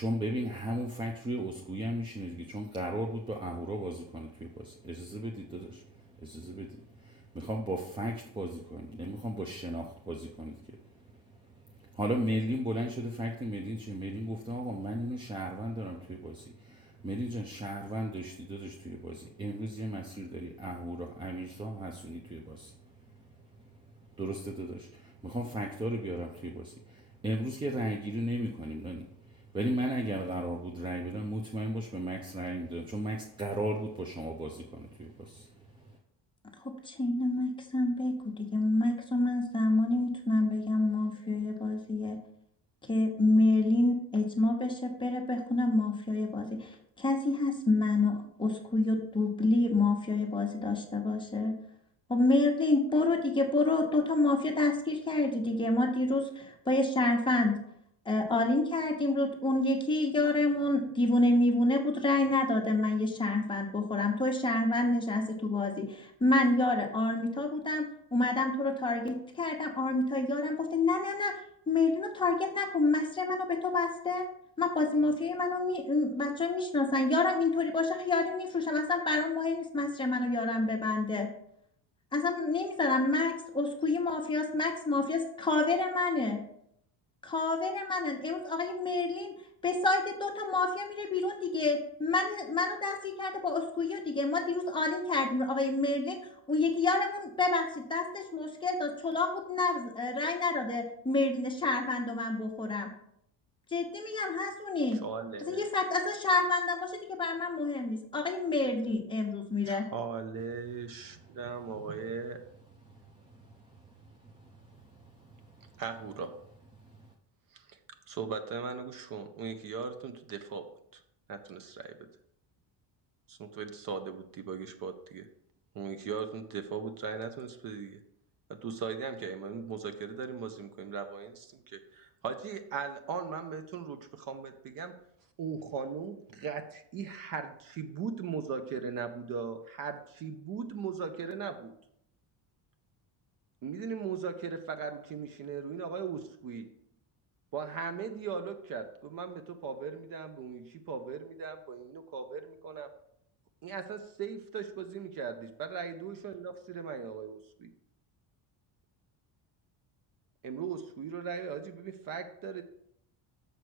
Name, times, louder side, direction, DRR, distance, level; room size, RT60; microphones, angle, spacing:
voice 1, 0.0-23.8 24.1-36.0 112.8-115.8 116.8-117.1, right 1 dB, 10° right, 2 dB, 0.3 m, -36 dB
voice 2, 36.8-42.2 42.9-51.6 52.1-57.6 58.1-67.9 68.1-71.4 71.7-74.2 74.6-81.3 82.1-86.4 87.2-89.3 89.6-96.2 96.5-97.6 97.9-102.9 103.7-105.0 105.5-109.9, left 2 dB, 10° left, 1 dB, 1.0 m, -28 dB
voice 3, 104.9-105.6 109.6-112.5 115.8-116.4 117.5-117.8 118.1-121.0 121.3-122.1 123.3-125.3 125.7-128.0 128.5-135.0 135.4-141.7 143.6-146.7 147.5-152.9 153.6-157.7 160.4-162.6, right 6 dB, 45° right, 9 dB, 0.7 m, -38 dB
6.8 x 4.6 x 6.1 m, 0.72 s
cardioid pair, 165°, 47 cm